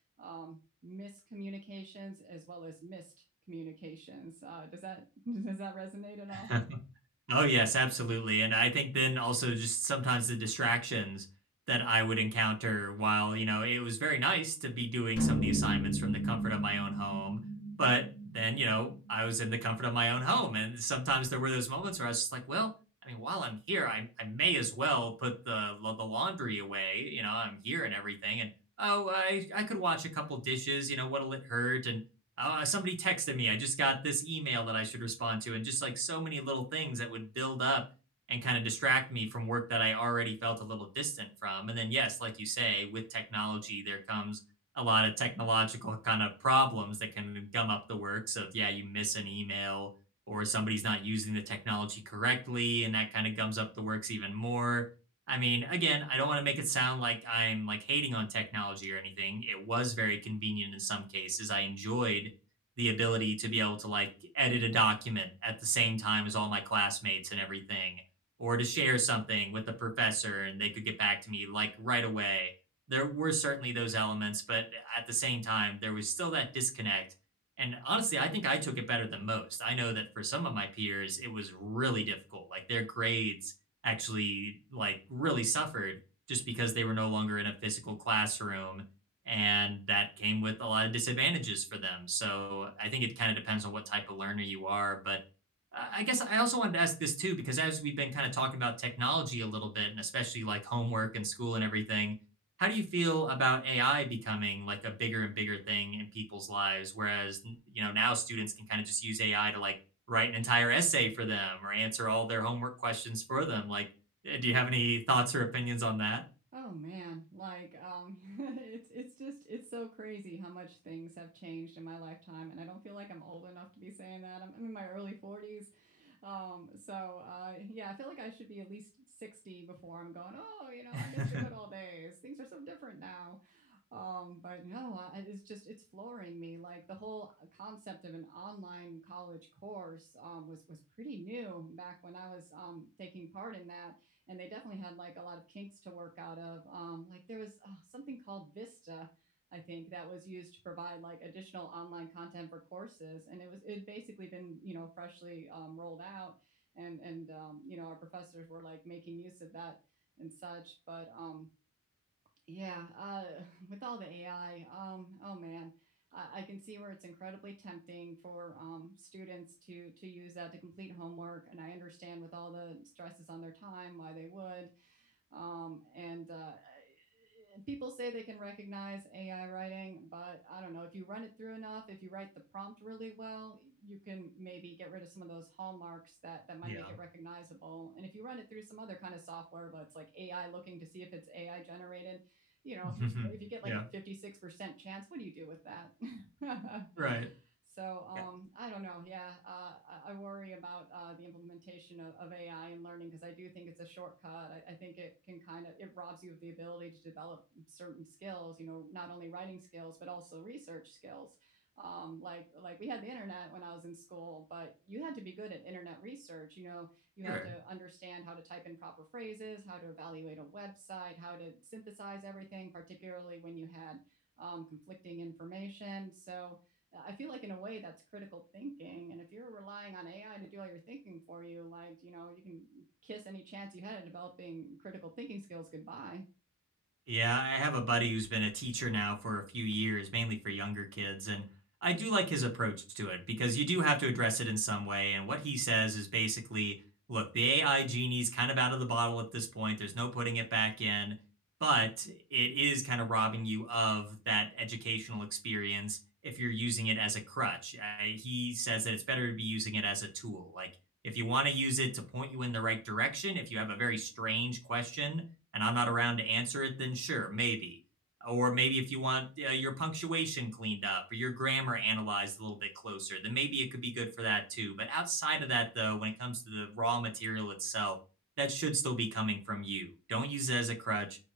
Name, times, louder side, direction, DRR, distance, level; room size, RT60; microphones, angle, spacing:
voice 1, 0.2-6.5 116.5-128.9 129.2-149.1 149.5-159.8 160.2-161.5 162.5-197.3 197.7-226.6 226.9-236.2, right 3 dB, 35° right, 3 dB, 0.4 m, -46 dB
voice 2, 6.3-6.8 7.3-11.2 11.7-17.4 17.8-22.7 23.0-28.5 28.8-32.0 32.4-37.8 38.3-44.4 44.7-49.9 50.3-54.9 55.3-62.3 62.8-64.1 64.3-68.0 68.4-72.5 72.9-77.0 77.6-83.5 83.8-86.0 86.3-88.8 89.3-95.2 95.7-102.1 102.6-109.7 110.1-113.9 114.2-116.2 130.9-131.5 186.6-186.9 192.8-193.3 193.6-193.8 197.0-197.3 217.2-217.5 237.1-241.5 241.8-246.8 247.1-251.1 251.6-256.0 256.2-260.7 261.0-265.2 265.5-267.8 268.2-278.0 278.4-281.2, right 2 dB, 60° right, 4 dB, 0.8 m, -33 dB
sound 1, 15.2-19.5, right 1 dB, 50° left, 0.6 m, -35 dB
5.5 x 2.2 x 3.1 m, 0.31 s
head